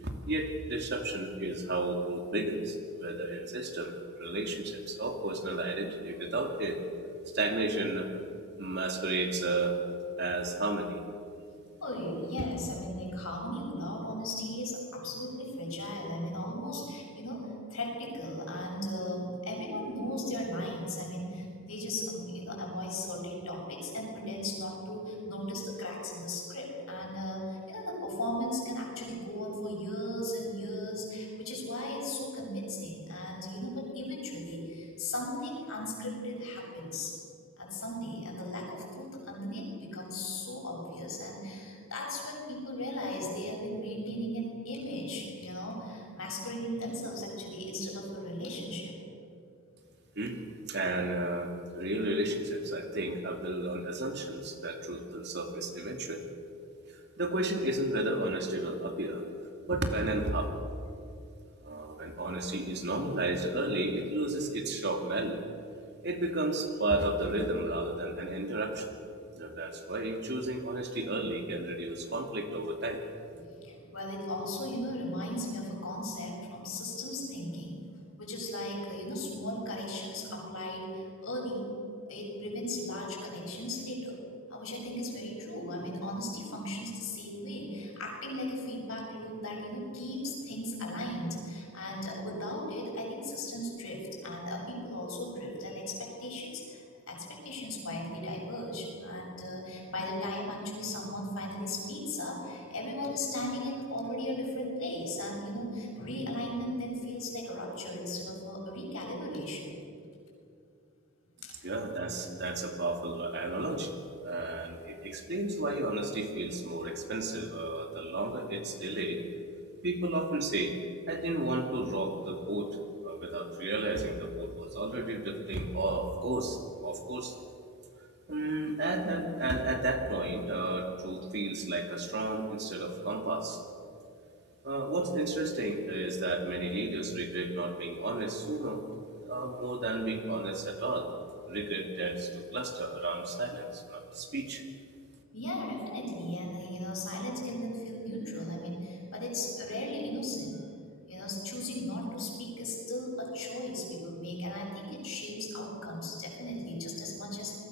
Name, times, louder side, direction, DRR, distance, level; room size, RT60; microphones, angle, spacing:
voice 1, 0.0-6.8 7.3-8.1 8.6-9.8 10.2-11.0 50.2-56.3 56.9-59.2 59.7-60.5 61.6-65.4 66.0-69.0 69.3-73.0 111.6-114.0 114.2-119.2 119.8-120.7 121.1-122.7 123.0-127.4 128.3-133.6 134.6-141.1 141.5-144.6, right 2 dB, 50° right, 4 dB, 2.8 m, -33 dB
voice 2, 11.8-37.1 37.6-48.9 73.4-77.9 78.2-81.7 82.1-84.2 84.5-109.8 111.4-111.6 145.3-150.6 151.1-157.6, left 1 dB, 75° left, 0 dB, 7.5 m, -37 dB
29.0 x 21.5 x 6.7 m, 2.4 s
head